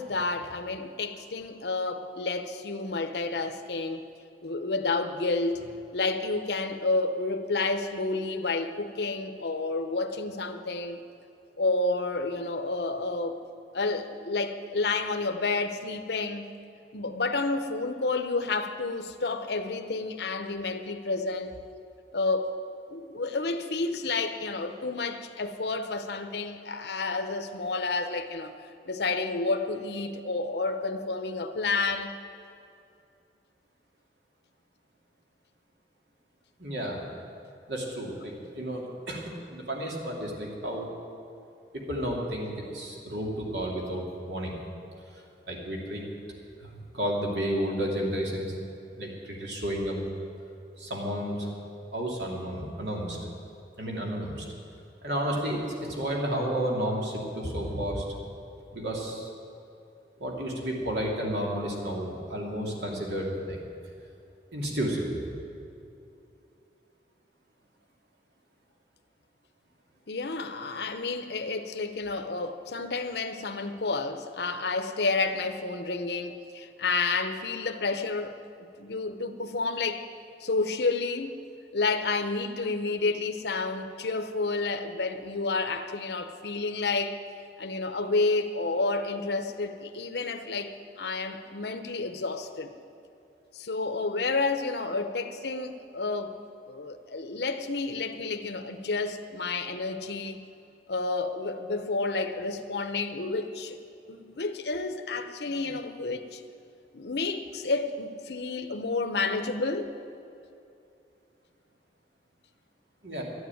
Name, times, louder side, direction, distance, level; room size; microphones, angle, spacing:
voice 1, 0.0-4.1 4.4-11.0 11.6-13.4 13.7-16.5 16.9-21.5 22.1-22.5 22.9-28.5 28.9-32.1 70.1-80.0 80.4-81.4 81.7-87.2 87.6-92.7 93.5-96.3 96.7-100.5 100.9-103.8 104.1-106.4 106.9-109.9, left 3 dB, 65° left, 0.8 m, -30 dB
voice 2, 36.6-37.0 37.7-40.9 41.7-44.6 45.5-46.1 46.6-48.6 48.9-50.0 50.8-51.5 51.9-53.2 53.8-54.5 55.0-58.0 58.7-59.3 60.2-63.6 64.5-65.2 113.0-113.2, equal, 75° right, 2.8 m, -32 dB
12.5 x 9.5 x 9.1 m
head